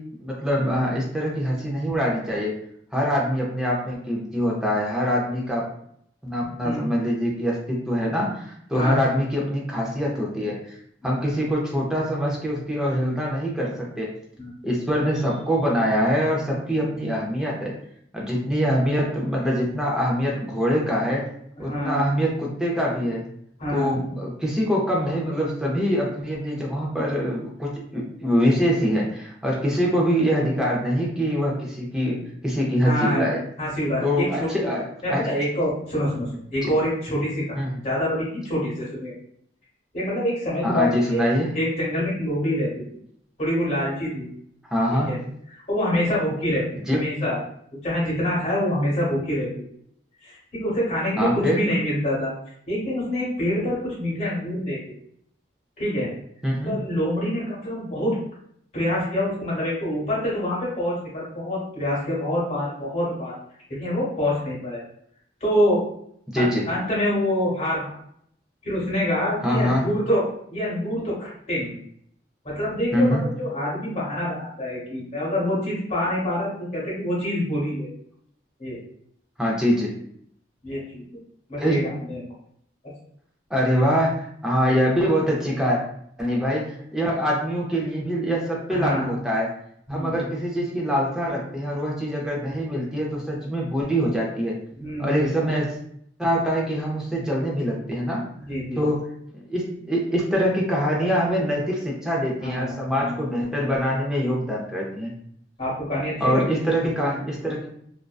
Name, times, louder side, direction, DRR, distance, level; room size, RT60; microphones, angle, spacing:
voice 1, 0.2-2.5 2.9-5.7 6.2-10.8 11.0-14.1 14.6-17.7 18.1-21.2 21.6-23.2 23.7-32.2 32.4-33.4 34.0-35.3 36.6-36.7 37.6-37.8 40.6-41.5 44.7-45.1 46.9-47.0 51.2-51.6 56.4-56.8 66.3-66.6 69.4-69.8 72.9-73.2 79.4-79.9 81.6-81.8 83.5-85.8 86.2-86.6 86.9-89.5 89.9-94.6 95.0-95.7 96.2-98.3 98.8-99.0 99.3-105.1 106.2-107.7, equal, 5° right, -3 dB, 0.5 m, -24 dB
voice 2, 8.7-9.1 14.4-14.5 21.6-22.1 23.6-24.0 26.9-27.2 32.8-33.3 33.6-34.5 35.0-37.6 37.8-39.1 39.9-41.2 41.5-42.8 43.4-44.3 44.9-45.2 45.5-46.7 46.9-47.4 47.8-49.5 50.2-52.3 52.7-55.0 55.8-56.1 56.6-58.2 58.7-63.3 63.7-64.8 65.4-65.8 66.3-67.9 68.6-71.8 72.4-77.9 78.6-78.8 80.6-81.0 81.5-82.2 82.8-82.9 88.7-89.1 89.9-90.2 94.8-95.3 98.4-98.8 102.4-103.2 105.6-106.5, left 1 dB, 35° left, -6 dB, 1.1 m, -26 dB
2.5 x 2.2 x 2.3 m, 0.68 s
head